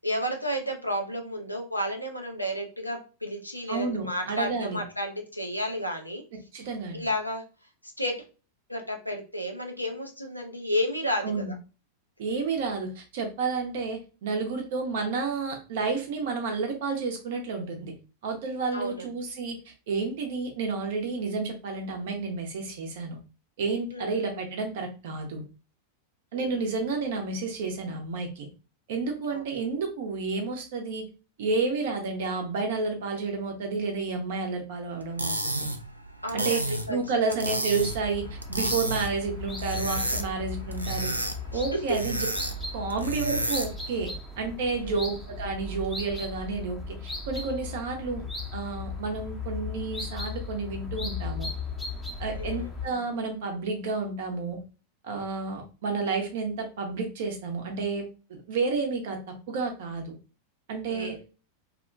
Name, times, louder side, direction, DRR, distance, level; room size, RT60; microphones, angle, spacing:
voice 1, 0.0-6.2 6.9-7.4 8.0-8.2 8.7-11.5 18.7-19.1 23.9-24.2 26.3-26.6 29.3-29.4 36.2-37.0 37.2-37.5 41.5-41.8 44.8-45.1 52.4-52.7 60.9-61.2, equal, 90° left, 2 dB, 0.5 m, -32 dB
voice 2, 3.7-4.8 6.5-7.1 11.2-11.5 12.2-17.9 18.2-19.6 19.9-23.2 23.6-25.4 26.3-28.5 28.9-31.0 31.4-35.7 36.3-36.6 36.9-41.1 41.5-42.3 42.7-44.1 44.4-48.2 48.5-51.5 52.2-54.6 55.0-59.2 59.5-60.2 60.7-61.2, right 4 dB, 55° right, 4 dB, 0.7 m, -30 dB
sound 1, 35.0-43.9, right 1 dB, 85° right, 0.3 m, -32 dB
sound 2, 37.8-52.9, left 4 dB, 5° left, 0.6 m, -37 dB
2.8 x 2.1 x 2.5 m, 0.34 s
figure-of-eight pair, 90°, 0 cm